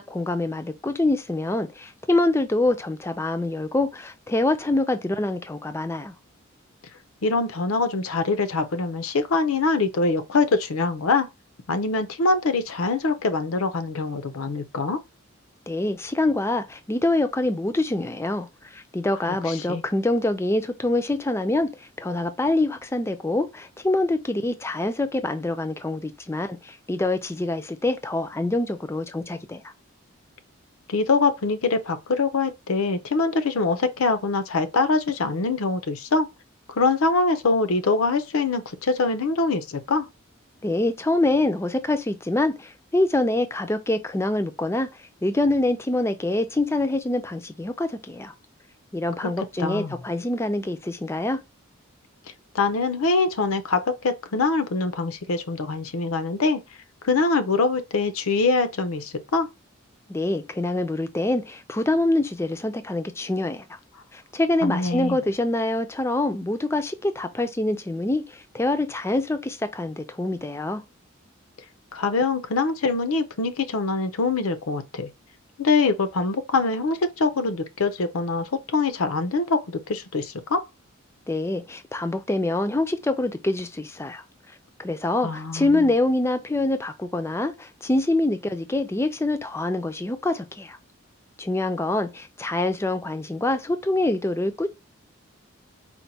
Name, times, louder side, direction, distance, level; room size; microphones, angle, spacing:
voice 1, 0.0-6.1 15.7-29.6 40.6-48.3 48.9-51.4 60.1-63.8 64.1-70.8 81.3-84.2 84.8-90.8 91.4-94.7, left 2 dB, 10° left, 0.3 m, -25 dB
voice 2, 7.2-11.3 11.7-15.0 19.3-19.8 30.9-36.3 36.7-40.1 49.6-50.0 52.5-56.6 57.0-59.5 64.6-65.2 71.9-75.1 75.6-80.6 85.2-85.9, left 3 dB, 80° left, 0.6 m, -24 dB
4.4 x 2.1 x 4.0 m
head